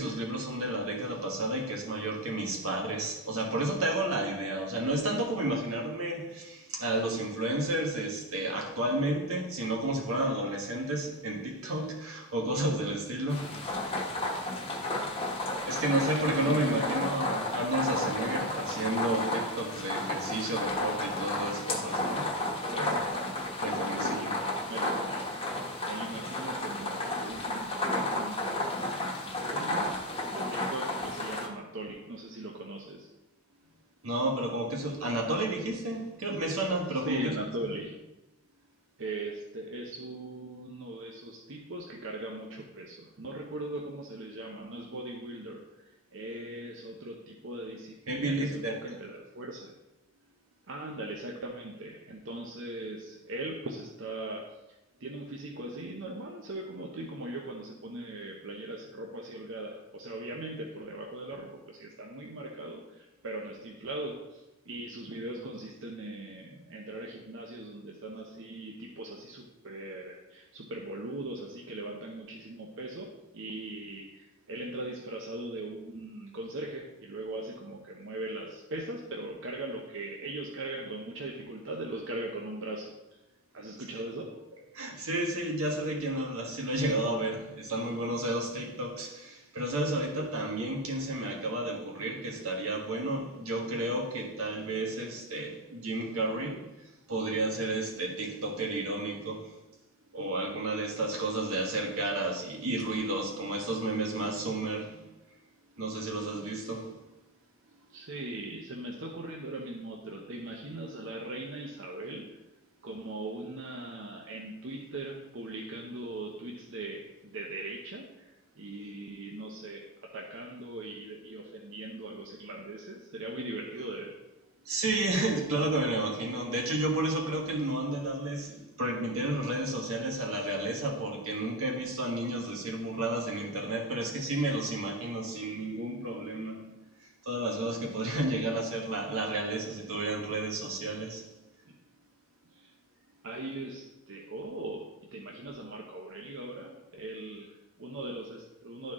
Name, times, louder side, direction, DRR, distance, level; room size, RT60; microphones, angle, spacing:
voice 1, 0.0-13.6 15.7-22.3 22.7-23.1 23.6-24.3 34.0-37.4 48.1-48.8 84.7-96.7 97.1-99.5 100.1-105.1 105.8-107.0 124.6-136.7 137.0-141.3, right 1 dB, 80° right, 1 dB, 1.5 m, -31 dB
sound 1, 13.3-31.5, left 1 dB, 25° left, 1.1 m, -32 dB
voice 2, 14.5-15.1 16.4-16.8 23.3-24.3 24.6-25.0 25.9-28.8 29.4-29.9 30.3-33.1 37.0-37.9 39.0-49.7 50.7-54.4 55.0-73.1 73.3-82.9 83.5-84.3 107.9-112.2 112.8-124.2 142.5-142.7 143.2-144.8 145.1-148.9, right 2 dB, 60° right, 0 dB, 0.7 m, -40 dB
11.5 x 4.3 x 3.7 m, 1.0 s
head